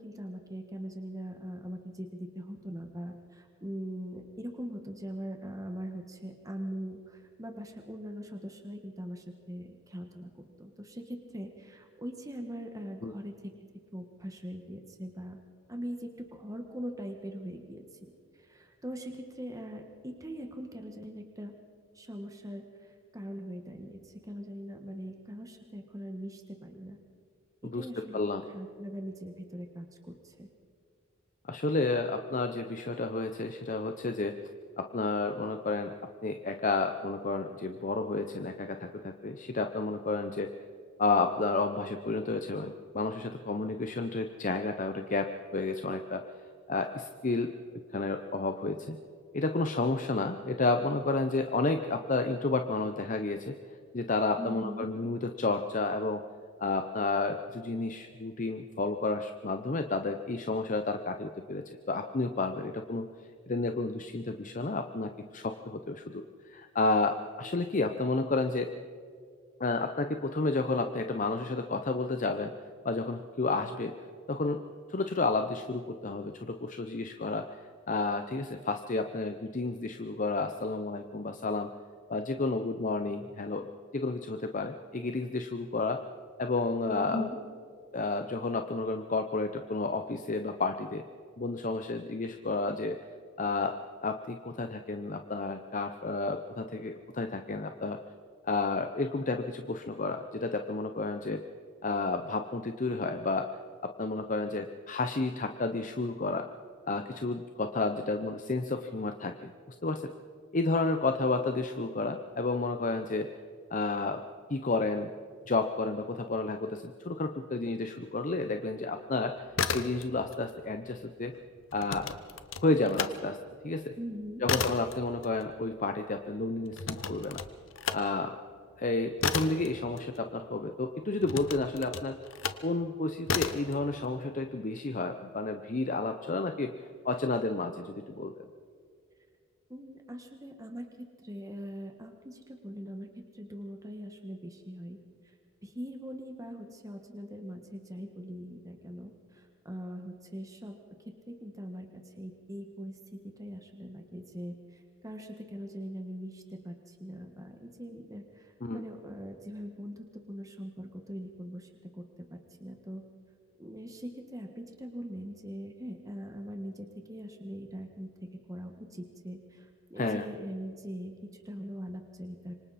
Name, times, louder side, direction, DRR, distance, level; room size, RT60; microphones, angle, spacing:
voice 1, 0.0-15.4 15.7-21.5 21.9-27.0 27.6-30.5 54.4-54.9 86.9-87.4 124.0-124.4 139.7-145.0 145.6-150.8 151.0-163.1 163.6-172.5, equal, 15° right, 4 dB, 1.5 m, -42 dB
voice 2, 31.4-34.4 34.8-35.9 36.2-40.5 41.0-46.2 46.7-49.0 49.3-53.6 53.9-56.2 56.6-63.1 63.5-68.7 69.6-72.5 72.8-73.9 74.3-74.6 74.9-81.7 82.1-86.0 86.4-87.3 87.9-91.0 91.4-93.0 93.4-93.8 94.0-98.0 98.4-101.4 101.8-103.5 103.8-106.5 106.9-110.1 110.5-113.3 113.7-114.2 114.5-115.1 115.5-119.5 119.7-121.3 121.7-122.2 122.6-123.4 123.6-123.9 124.4-127.4 127.9-128.4 128.8-132.2 132.6-136.7 137.0-138.5 158.6-158.8 170.0-170.2, left 3 dB, 40° left, 7 dB, 0.7 m, -31 dB
sound 1, 119.4-120.4 120.7-123.1 123.5-130.6 131.2-132.7 133.2-133.7, left 5 dB, 70° left, 1.0 m, -34 dB
26.5 x 24.5 x 4.2 m, 2.2 s
head